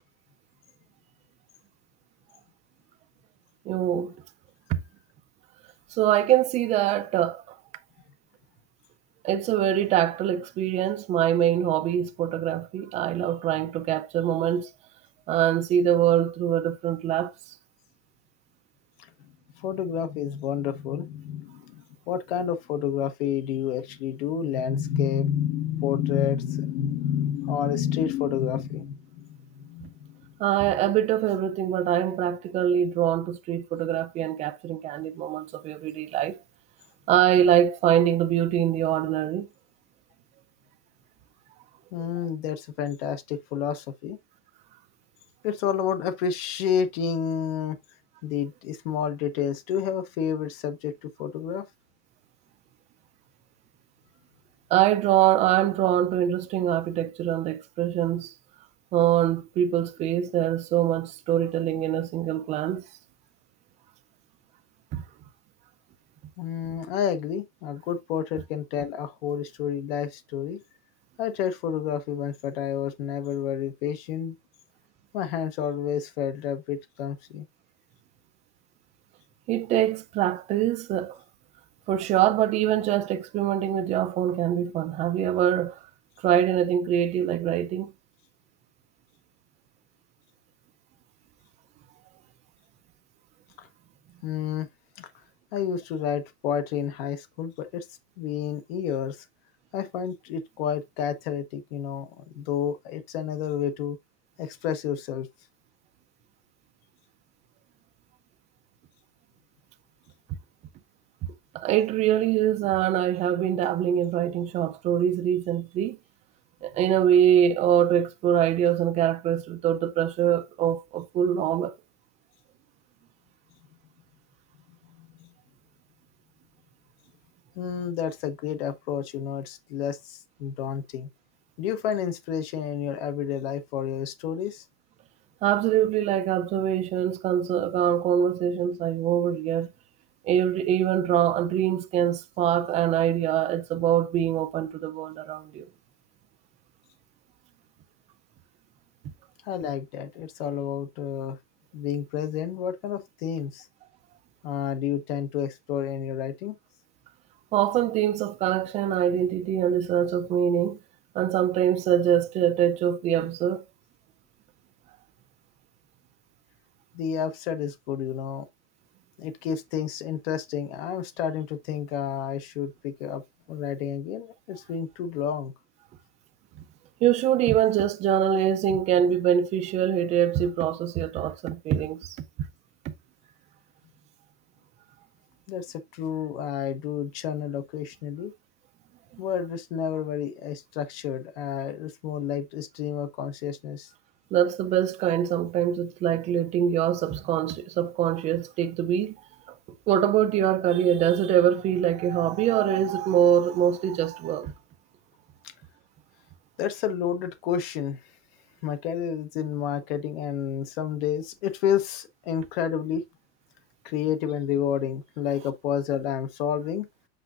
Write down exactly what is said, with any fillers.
Oh, so I can see that uh, it's a very tactile experience. My main hobby is photography. I love trying to capture moments and see the world through a different lens. Photography is wonderful. What kind of photography do you actually do? Landscape, portraits, or street photography? I, a bit of everything, but I am practically drawn to street photography and capturing candid moments of everyday life. I like finding the beauty in the ordinary. Hmm, that's a fantastic philosophy. It's all about appreciating the small details. Do you have a favorite subject to photograph? I draw. I'm drawn to interesting architecture and the expressions on people's face. There's so much storytelling in a single glance. Hmm, I agree. A good portrait can tell a whole story, life story. I tried photography once, but I was never very patient. My hands always felt a bit clumsy. It takes practice uh, for sure, but even just experimenting with your phone can be fun. Have you ever tried anything creative like writing? Hmm, I used to write poetry in high school, but it's been years. I find it quite cathartic, you know, though it's another way to express yourself. It really is, and I have been dabbling in writing short stories recently in a way or to explore ideas and characters without the pressure of a full novel. Hmm, that's a great approach, you know, it's less daunting. Do you find inspiration in your everyday life for your stories? Absolutely, like observations, cons- uh, conversations I overhear, every, even draw, dreams can spark an idea. It's about being open to the world around you. I like that. It's all about uh, being present. What kind of themes uh, do you tend to explore in your writing? Often themes of connection, identity, and the search of meaning, and sometimes uh, just a touch of the absurd. The abstract is good, you know. It keeps things interesting. I'm starting to think uh, I should pick up writing again. It's been too long. You should even just journalizing can be beneficial. It helps you process your thoughts and feelings. That's a true. I do journal occasionally, but it's never very uh, structured. Uh, it's more like a stream of consciousness. That's the best kind. Sometimes it's like letting your subconscious subconscious take the wheel. What about your career? Does it ever feel like a hobby or is it more mostly just work? That's a loaded question. My career is in marketing, and some days it feels incredibly creative and rewarding, like a puzzle I'm solving.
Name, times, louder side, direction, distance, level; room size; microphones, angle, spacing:
voice 1, 3.7-4.1 4.7-4.8 5.9-7.4 9.2-14.7 15.3-17.3 29.8-29.9 30.4-36.4 37.1-39.5 54.7-58.3 58.9-62.8 64.9-65.0 79.5-81.2 81.9-85.8 86.2-87.9 111.5-116.0 116.6-121.7 135.4-139.7 140.2-145.7 157.5-160.8 161.1-163.6 177.0-182.2 194.3-199.1 199.9-204.5, right 10 dB, 20° right, 0.5 m, -24 dB
voice 2, 19.6-30.2 41.9-44.2 45.4-47.8 48.2-51.7 66.4-70.6 71.2-74.4 75.1-77.5 93.6-93.7 94.2-94.7 95.0-95.1 95.5-97.8 98.2-99.2 99.7-104.0 104.4-105.3 125.0-125.1 127.6-131.1 131.6-134.6 149.4-151.4 151.7-153.7 154.4-156.6 166.9-168.5 169.2-173.2 173.5-175.5 185.5-188.3 189.2-193.9 206.6-208.0 208.6-213.0 213.8-216.9, left 9 dB, 65° left, 1.2 m, -30 dB
7.9 x 5.5 x 2.5 m
supercardioid pair, 170°, 32 cm